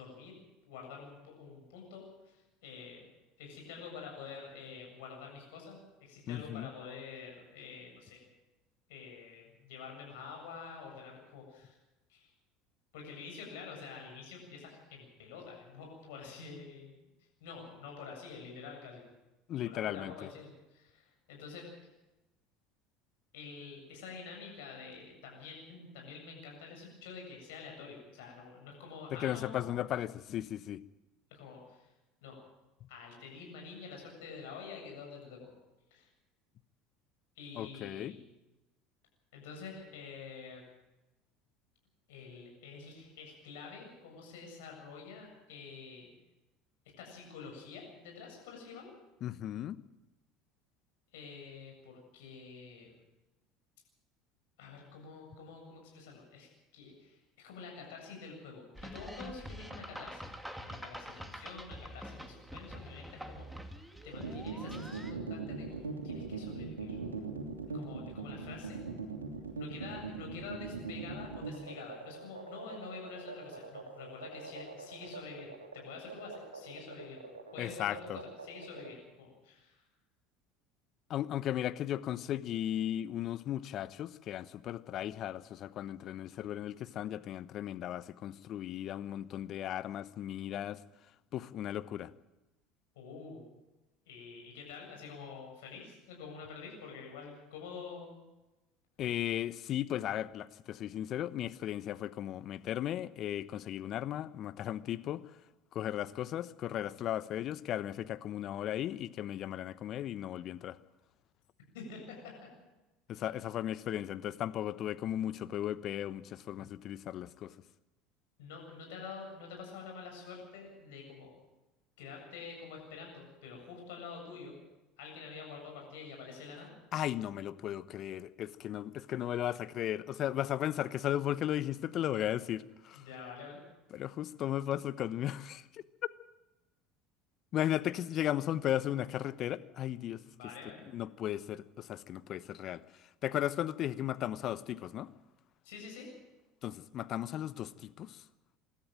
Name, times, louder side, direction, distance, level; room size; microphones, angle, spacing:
voice 1, 0.0-3.1 3.4-8.2 8.9-11.7 12.1-12.3 12.9-17.0 17.4-19.0 19.6-21.6 23.3-29.7 31.3-31.9 32.2-32.3 32.9-35.5 35.9-36.1 37.4-38.2 39.3-40.6 42.1-46.1 47.0-48.9 51.1-52.9 54.6-60.3 60.6-63.7 64.0-67.0 67.7-68.8 69.6-77.2 77.5-79.8 93.0-93.4 94.1-98.2 111.7-112.2 113.1-113.3 118.4-121.3 122.0-124.6 125.0-126.7 132.9-133.6 140.3-140.8 145.6-146.1, left 5 dB, 70° left, 7.5 m, -48 dB
voice 2, 6.3-6.7 19.5-20.1 29.1-30.8 37.6-38.2 49.2-49.8 77.6-78.2 81.1-90.8 91.3-92.1 99.0-105.2 105.7-110.8 113.1-117.5 126.9-133.0 133.9-135.8 137.5-140.2 140.9-142.8 143.2-145.1 146.6-148.2, left 12 dB, 50° left, 1.0 m, -36 dB
Optigan Drums MG Reel, 58.7-65.1, equal, 5° right, 2.3 m, -46 dB
sound 1, 64.1-78.9, right 4 dB, 90° right, 3.0 m, -41 dB
24.5 x 13.0 x 9.0 m
hypercardioid pair, 70°, 0 cm